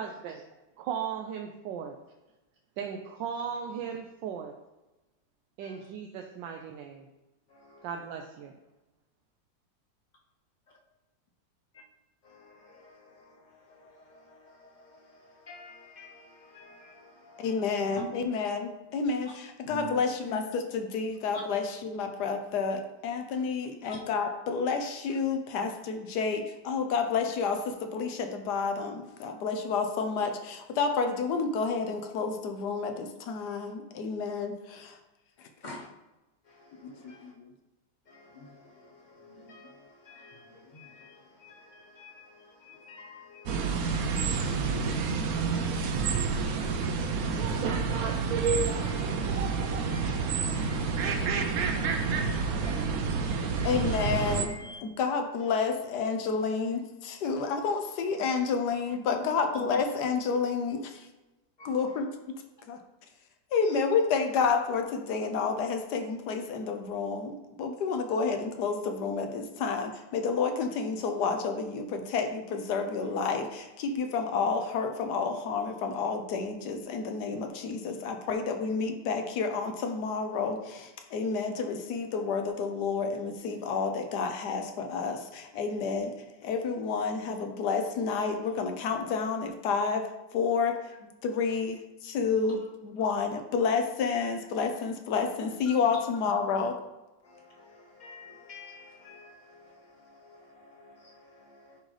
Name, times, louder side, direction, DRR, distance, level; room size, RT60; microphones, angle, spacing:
voice 1, 0.0-0.4 0.8-1.9 2.8-4.5 5.6-7.1 7.8-8.5, right 7 dB, 80° right, 3 dB, 1.3 m, -37 dB
voice 2, 7.5-8.0 12.2-18.0 19.6-20.0 21.3-21.5 23.3-23.4 23.8-24.0 35.6-35.9 36.5-37.3 38.1-54.8 61.6-62.0 63.6-63.8 95.7-95.8 97.2-101.8, left 2 dB, 45° left, -1 dB, 0.6 m, -50 dB
voice 3, 17.4-35.0 36.8-37.5 53.6-54.6 54.8-61.0 61.6-62.1 62.7-62.8 63.5-86.1 86.4-90.1 90.3-96.8, left 5 dB, 70° left, 6 dB, 1.2 m, -30 dB
sound 1, 43.5-54.5, right 5 dB, 65° right, 1.0 m, -28 dB
9.9 x 3.8 x 3.3 m, 1.1 s
omnidirectional pair, 2.0 m